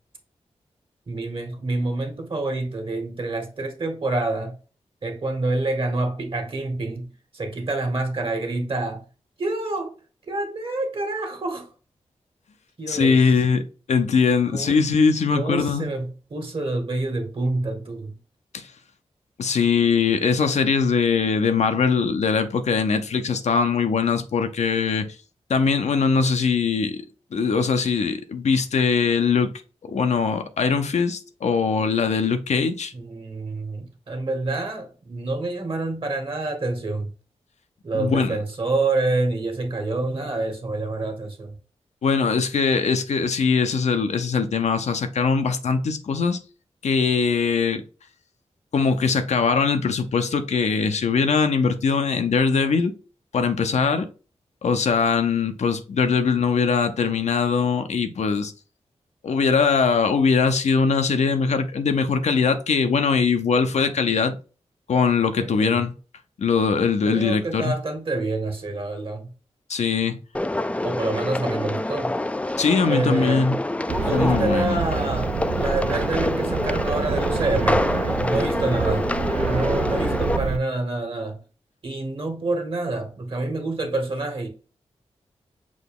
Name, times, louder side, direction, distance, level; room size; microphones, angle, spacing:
voice 1, 1.1-4.6 5.0-7.1 7.3-9.0 9.4-9.9 10.3-11.7 12.8-13.2 14.5-14.8 15.3-18.2 32.9-37.1 37.8-41.6 65.3-65.8 67.0-69.3 70.8-72.1 72.9-73.5 74.0-77.8 78.2-79.1 79.4-81.4 81.8-84.5, right 2 dB, 50° right, 1.5 m, -27 dB
voice 2, 12.9-13.6 13.9-15.9 18.5-18.7 19.4-25.1 25.5-27.0 27.3-29.5 29.8-32.9 37.9-38.4 42.0-46.4 46.8-47.8 48.7-52.9 53.3-54.1 54.6-58.5 59.2-64.4 64.9-65.9 66.4-67.7 69.7-70.2 72.6-73.6 74.1-74.8, left 5 dB, 75° left, 0.7 m, -21 dB
sound 1, 70.3-80.4, left 1 dB, 10° left, 0.4 m, -26 dB
sound 2, 73.9-80.6, right 7 dB, 70° right, 0.4 m, -28 dB
6.2 x 2.3 x 3.5 m
cardioid pair, 65°, 12 cm